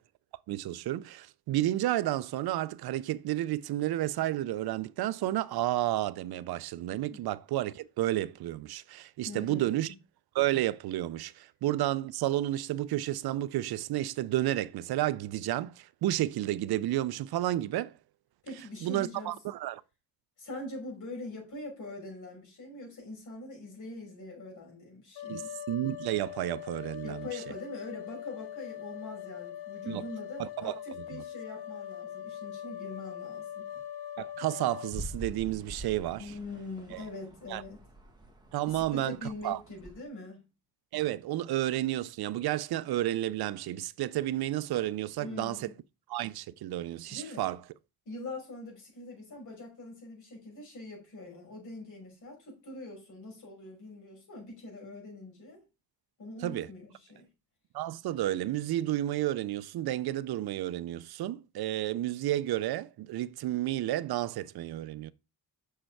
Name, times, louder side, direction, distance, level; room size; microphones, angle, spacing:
voice 1, 0.5-9.9 10.3-17.9 18.8-19.8 25.3-25.4 25.7-27.3 29.9-30.0 30.4-30.7 34.2-36.3 36.9-37.0 37.5-37.6 38.5-39.2 39.4-39.6 40.9-45.7 46.1-47.6 56.4-56.7 57.7-65.1, right 14 dB, 70° right, 0.5 m, -31 dB
voice 2, 9.2-10.0 18.4-19.4 20.4-25.5 27.0-33.6 36.2-37.8 38.7-40.4 45.2-45.7 47.1-47.4 48.1-55.6 56.2-57.3, left 2 dB, 50° left, 5.4 m, -43 dB
sound 1, 25.2-34.9, left 10 dB, 90° left, 0.9 m, -42 dB
sound 2, 34.9-40.0, right 1 dB, 10° right, 1.4 m, -45 dB
6.6 x 6.4 x 4.6 m
wide cardioid pair, 165°, 39 cm